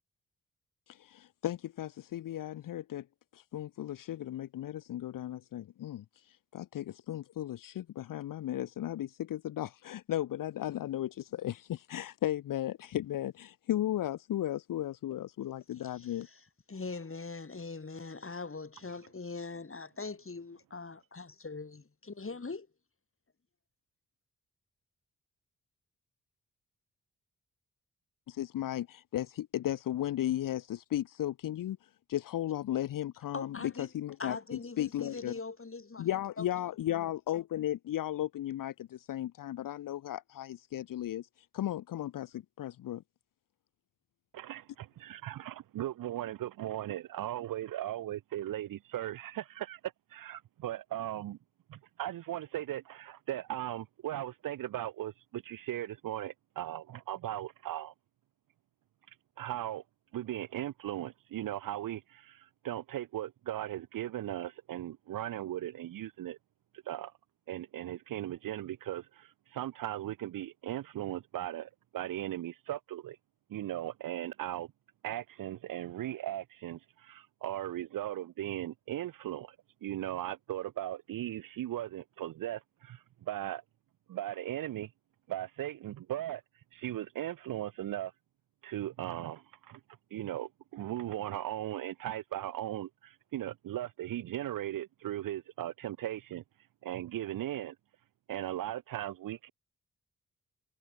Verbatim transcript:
Thank you, Pastor C B. I hadn't heard that spoonful of sugar to make the medicine go down. I say, mm, if I take a spoonful of sugar behind my medicine, I'd be sick as a dog. No, but I, I, I know what you're saying. Amen. Amen. Who else? Who else? Who else? Who else would like to dive in? Amen. Amen. I will jump in. Uh, thank you, uh, Pastor Reed. Can you hear me? It's Mike. That's he, that's a window he has to speak. So can you just hold off and let him Oh, come I because did. he may I not can didn't even speak see that later. he opened his mic. Y'all, Okay. y'all, y'all open it. Y'all open your mic at the same time. But I know how, how his schedule is. Come on, come on, Pastor Pastor Brooke. Good morning, good morning. I always, I always say ladies first. But um, I just want to say that that um, what I was thinking about was what you shared this morning um, about um, how we're being influenced. You know, how we don't take what God has given us and running with it and using it uh, in in His kingdom agenda, because sometimes we can be influenced by the by the enemy subtly. You know, and our actions and reactions are a result of being influenced. You know, I thought about Eve. She wasn't possessed by by the enemy, by Satan, but she was influenced enough to, um, you know, move on her own, enticed by her own, you know, lust that he generated through his uh, temptation and giving in. And a lot of times we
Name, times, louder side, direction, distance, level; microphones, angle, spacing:
voice 1, 0.9-3.1 3.3-16.3 28.3-35.3 36.0-43.0, left 12 dB, 65° left, 0.7 m, -35 dB
voice 2, 15.8-22.7 33.3-33.9 34.2-36.5, left 4 dB, 35° left, 5.4 m, -42 dB
voice 3, 44.3-51.4 51.7-57.9 59.4-59.8 60.1-66.4 66.9-67.1 67.5-73.2 73.5-74.7 75.0-79.6 79.8-83.6 84.1-84.9 85.3-86.4 86.7-88.1 88.6-89.8 90.1-96.4 96.8-97.8 98.3-99.5, right 13 dB, 65° right, 0.6 m, -38 dB
supercardioid pair, 45°, 35 cm